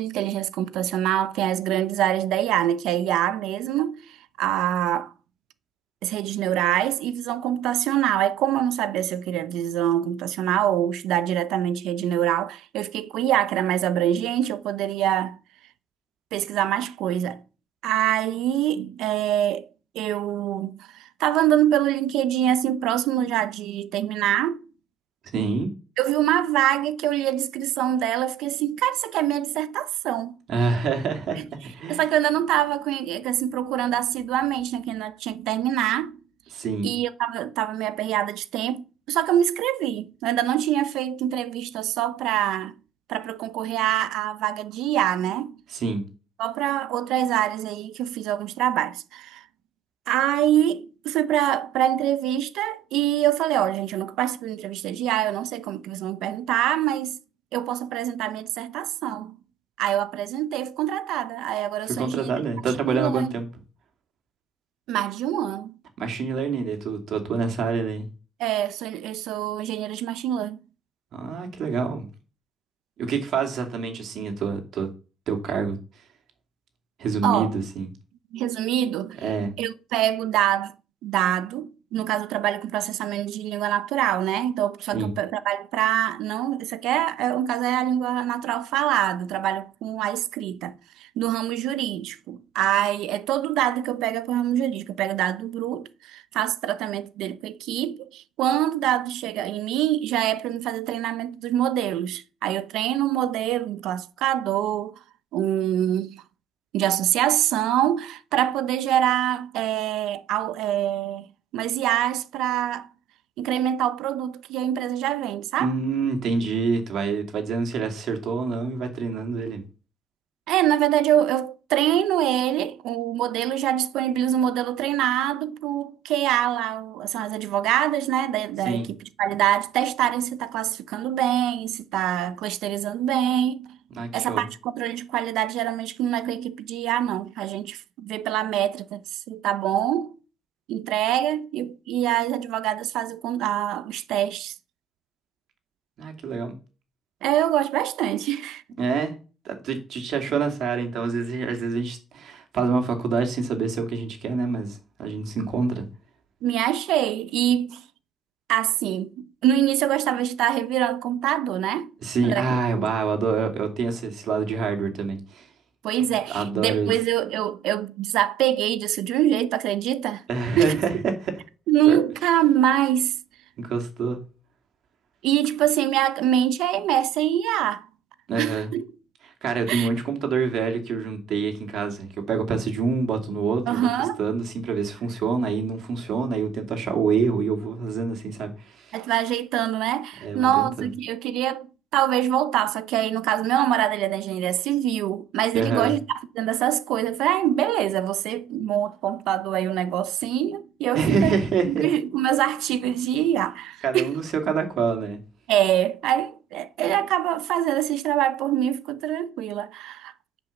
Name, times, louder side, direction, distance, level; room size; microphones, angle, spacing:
voice 1, 0.0-5.1 6.0-15.4 16.3-17.4 17.8-19.7 19.9-24.6 26.0-30.4 31.4-31.5 31.9-36.2 36.8-42.7 43.1-45.5 46.4-49.4 50.1-57.2 57.5-59.4 59.8-62.3 62.8-63.3 64.9-65.7 68.4-70.6 77.2-77.5 78.3-80.7 81.0-90.7 91.0-104.9 105.3-106.2 106.7-111.3 111.5-112.9 113.4-115.7 120.5-133.8 134.1-140.1 140.7-144.5 147.2-148.6 156.4-157.8 158.5-161.9 162.2-162.6 165.8-170.2 170.6-170.8 171.7-173.1 175.2-177.9 178.4-178.8 179.7-179.9 183.7-184.2 188.9-191.7 191.9-196.0 196.4-201.4 201.6-204.1 205.5-210.1, right 12 dB, 90° right, 0.7 m, -25 dB
voice 2, 25.3-25.7 30.5-32.0 36.5-36.9 45.7-46.0 62.0-63.4 66.0-68.1 71.1-72.1 73.0-74.9 75.3-75.8 77.0-77.9 79.2-79.5 84.9-85.1 115.6-119.6 128.7-128.8 133.9-134.4 146.0-146.5 148.8-149.1 149.4-155.8 162.0-165.5 166.3-166.9 170.3-171.1 171.8-172.0 173.6-174.2 178.3-178.7 179.4-183.9 184.2-188.9 190.2-190.9 195.5-195.9 200.9-201.9 203.8-205.2, right 5 dB, 70° right, 2.5 m, -26 dB
10.5 x 5.5 x 7.2 m
cardioid pair, 90°, 0 cm